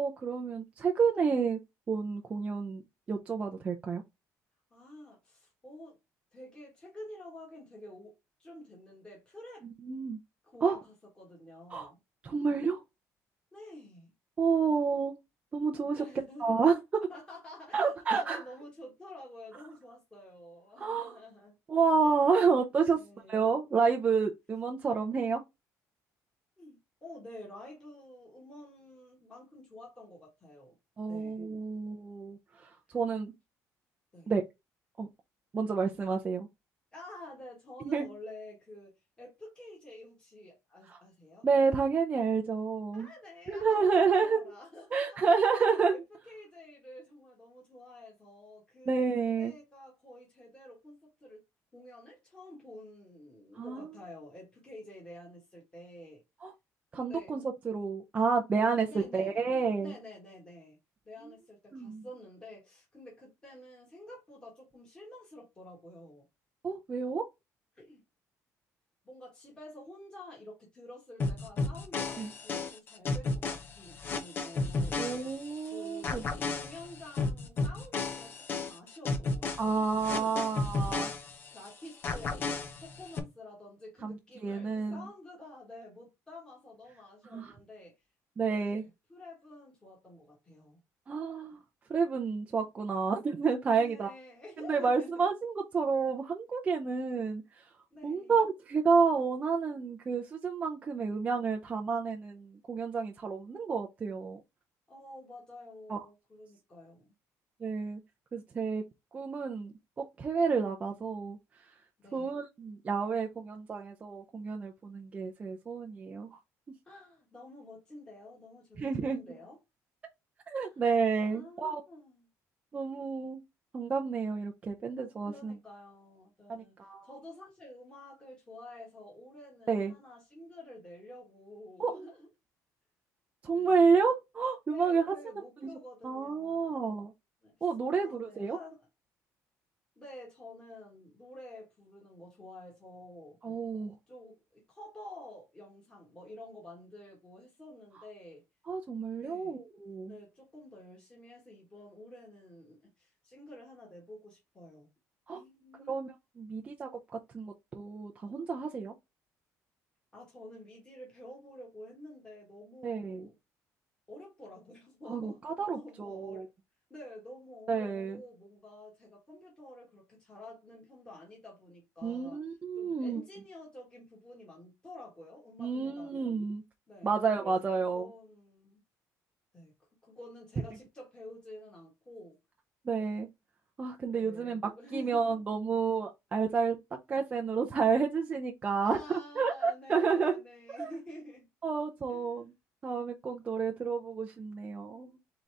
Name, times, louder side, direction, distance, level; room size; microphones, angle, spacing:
voice 1, 0.0-1.6 1.9-2.8 3.1-4.0 9.8-10.2 10.6-10.8 11.7-11.9 12.2-12.8 14.4-15.2 15.5-16.0 16.4-16.8 17.7-18.4 20.8-21.1 21.7-23.0 23.3-25.4 31.0-33.3 34.3-34.4 35.0-35.1 35.5-36.5 37.9-38.0 40.9-41.0 41.4-43.1 43.5-44.5 44.9-45.9 48.9-49.5 53.5-53.9 56.4-56.5 56.9-59.9 61.7-62.0 66.6-67.2 72.2-72.3 75.0-76.2 79.6-81.1 84.0-84.2 84.4-85.0 87.3-87.5 88.4-88.8 91.1-91.6 91.9-94.1 94.6-97.7 98.0-104.4 105.9-106.0 107.6-108.0 108.3-108.8 109.1-111.4 112.1-116.4 118.8-119.2 120.5-121.8 122.7-123.4 123.7-125.6 126.5-127.1 129.7-129.9 131.8-131.9 133.4-135.1 136.0-137.1 137.6-138.6 143.4-143.9 148.7-150.2 155.3-155.4 155.9-156.1 156.4-156.9 157.3-158.9 162.8-163.3 165.1-166.4 167.7-168.2 172.0-173.2 175.6-176.6 177.0-178.1 182.8-183.3 183.8-186.8 187.1-190.4 190.7-190.9 191.6-192.5 192.8-195.1, right 5 dB, 20° right, 0.5 m, -30 dB
voice 2, 4.7-6.0 6.3-8.1 8.4-9.7 10.4-12.0 13.5-14.1 15.9-16.6 17.1-21.5 22.7-23.5 26.6-30.7 31.1-31.4 34.1-34.3 36.9-41.5 42.9-45.3 45.7-46.0 46.3-49.1 49.4-51.4 51.7-56.2 56.9-57.3 58.9-59.5 59.8-60.8 61.0-66.3 67.7-68.0 69.0-75.1 75.7-80.6 80.9-81.2 81.5-87.9 88.7-90.8 93.7-95.3 97.9-98.3 104.9-107.1 112.0-112.3 116.8-119.6 120.5-120.8 121.2-122.3 125.1-132.3 133.5-134.1 134.7-136.8 137.4-138.9 140.0-143.4 144.1-148.4 149.2-149.6 150.1-154.9 155.3-155.9 160.1-163.4 164.1-165.4 165.7-166.5 166.9-172.4 172.7-176.3 176.9-177.6 177.9-178.8 179.5-179.7 180.0-182.4 184.1-185.3 188.8-191.5 192.1-192.5, left 1 dB, 15° left, 1.4 m, -50 dB
sound 1, 71.2-75.7 76.0-81.7 82.0-83.2, left 3 dB, 35° left, 0.7 m, -33 dB
4.0 x 3.7 x 3.3 m
cardioid pair, 175°, 6 cm